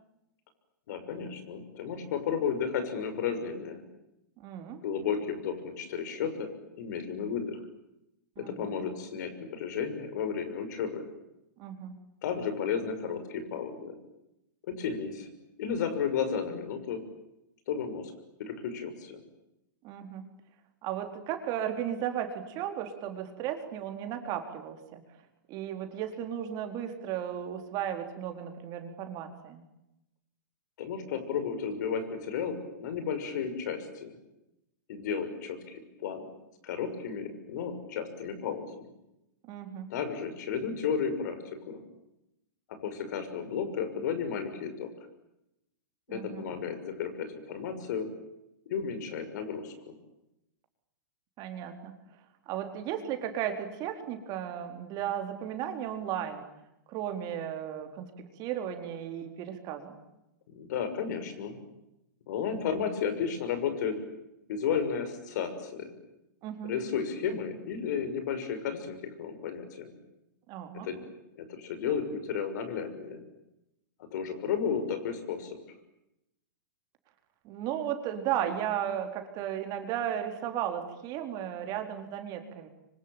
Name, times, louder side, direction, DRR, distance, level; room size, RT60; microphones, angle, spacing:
voice 1, 0.9-3.8 4.8-7.6 8.4-11.0 12.2-14.0 14.7-15.3 15.6-17.0 17.7-18.1 18.4-19.2 30.8-34.2 34.9-36.3 36.6-38.9 39.9-41.8 42.7-44.9 46.1-48.1 48.7-49.9 60.5-61.6 62.3-64.0 64.5-65.9 66.6-69.9 70.8-71.1 71.3-73.2 74.1-75.6, left 6 dB, 60° left, 9 dB, 6.5 m, -33 dB
voice 2, 4.4-4.8 8.4-8.8 11.6-11.9 19.8-20.2 20.8-25.0 25.5-29.6 39.5-39.9 46.1-46.5 51.4-51.9 52.5-56.5 56.9-58.1 58.4-60.0 66.4-66.7 70.5-70.9 77.4-82.7, right 10 dB, 35° right, 6 dB, 4.3 m, -35 dB
25.5 x 25.5 x 9.1 m, 0.88 s
hypercardioid pair, 140°, 11 cm